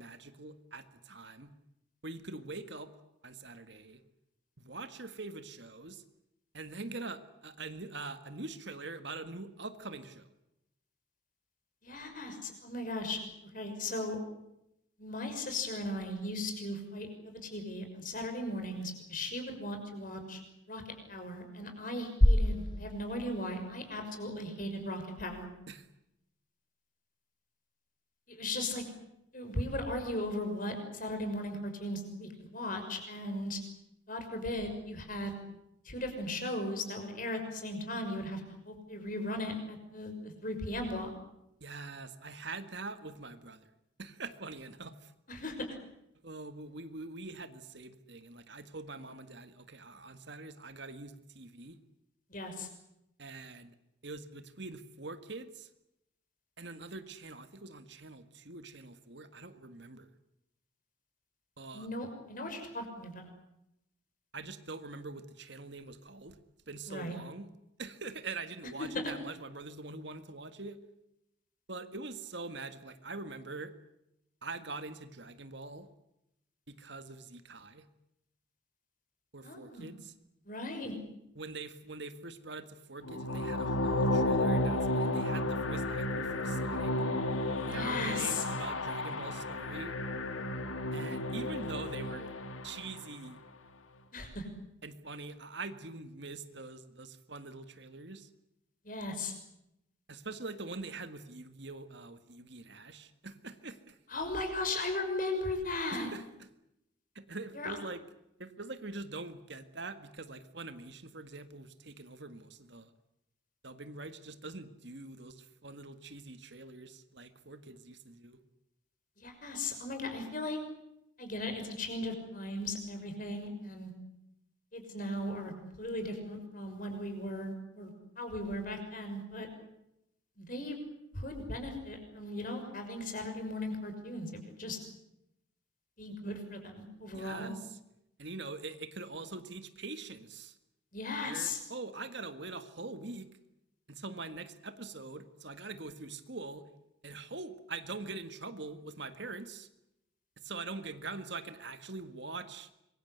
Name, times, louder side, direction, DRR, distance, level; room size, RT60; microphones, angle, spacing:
voice 1, 0.0-1.5 2.0-2.9 3.2-4.0 4.6-6.0 6.5-10.3 25.7-25.9 41.6-43.7 44.0-45.1 46.2-51.8 53.2-53.7 54.0-55.7 56.6-60.1 61.6-61.9 64.3-66.4 66.7-67.5 67.8-70.8 71.7-73.7 74.4-75.9 76.7-77.9 79.3-80.1 81.4-86.9 87.6-89.9 90.9-92.3 92.6-93.4 94.8-98.3 100.1-104.0 105.9-106.5 107.2-108.0 108.4-112.9 113.6-118.4 137.1-137.6 138.2-140.5 141.2-143.3 143.9-146.7 147.0-149.7 150.4-152.7, right 3 dB, 60° right, 10 dB, 1.8 m, -44 dB
voice 2, 11.8-13.2 13.5-14.2 15.0-20.4 20.7-20.8 21.1-25.5 28.3-28.8 29.3-33.6 34.1-35.3 35.8-38.4 38.7-41.1 45.3-45.8 52.3-52.7 61.7-63.3 66.9-67.1 68.8-69.1 79.4-79.9 80.4-81.0 87.7-88.4 94.1-94.5 98.8-99.3 104.1-106.1 107.5-107.8 119.2-120.6 121.2-123.9 124.7-125.5 125.8-129.5 130.4-130.8 131.1-134.3 134.6-134.8 136.0-137.5 140.9-141.6, left 1 dB, 40° left, 5 dB, 6.1 m, -37 dB
sound 1, 22.2-24.3, left 1 dB, 20° left, 1.0 m, -28 dB
sound 2, 83.0-93.2, left 1 dB, 90° left, 2.4 m, -32 dB
26.0 x 23.0 x 8.1 m, 0.83 s
head